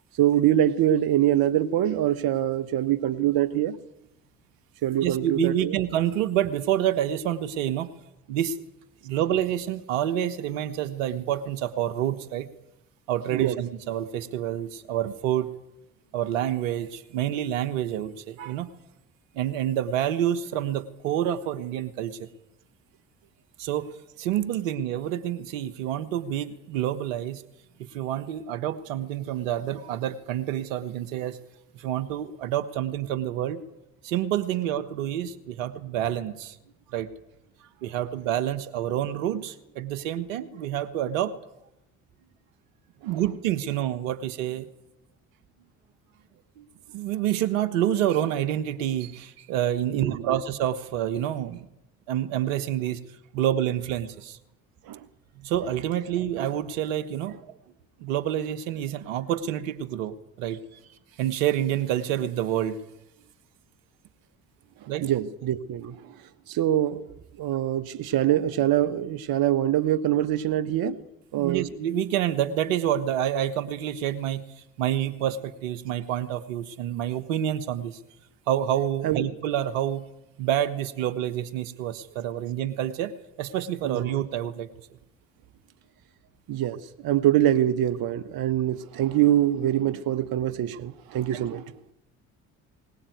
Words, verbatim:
So would you like to add any another point, or shall, shall we conclude that here? Shall we Yes, we, conclude we, that we here? can conclude, but before that, I just want to say, you know, this globalization always reminds us the importance of our roots, right? Our Yes. traditions, our festivals, our food, our language, mainly language, I would say, you know, and, and the values from the core of our Indian culture. So simple thing, everything. See, if you want to be globalized, if you want to adopt something from the other other countries, or we can say as if you want to adopt something from the world, simple thing we have to do is we have to balance, right? We have to balance our own roots. At the same time, we have to adopt good things. You know what we say, we, we should not lose our own identity uh, in, in the process of uh, you know em- embracing these global influences. So ultimately I would say, like, you know globalization is an opportunity to grow, right, and share Indian culture with the world, right? Yes, definitely. So, uh, sh- shall I, shall I, shall I wind up your conversation at here? Yes, Or we we can, and that that is what the, I, I completely shared my my perspectives, my point of views, and my opinions on this, how how I would, helpful or how bad this globalization is to us for our Indian culture, especially for our yes, youth, I would like to say. yes, I'm totally agree with your point, and thank you very much for the conversation. Thank you so Thank much. you.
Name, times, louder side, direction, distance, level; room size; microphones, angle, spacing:
voice 1, 0.2-3.8 4.8-5.8 13.3-13.6 43.0-43.1 49.9-50.3 54.9-55.0 65.0-66.0 66.5-67.0 67.4-71.0 71.3-71.7 79.0-79.2 83.8-84.1 86.5-91.7, right 12 dB, 65° right, 1.5 m, -24 dB
voice 2, 5.0-7.9 8.3-8.6 9.0-12.5 13.1-15.5 16.1-18.7 19.3-22.2 23.6-23.9 24.2-27.4 27.9-31.4 31.8-33.6 34.0-36.6 36.9-37.1 37.8-41.3 43.0-44.7 46.6-46.7 46.9-51.7 52.1-53.0 53.3-54.4 55.4-57.4 58.0-60.6 61.2-62.8 64.9-65.1 71.3-74.4 74.8-78.0 78.5-80.0 80.4-83.1 83.4-84.7 91.3-91.5, right 11 dB, 85° right, 1.3 m, -28 dB
21.0 x 19.5 x 9.4 m
hypercardioid pair, 50°, 39 cm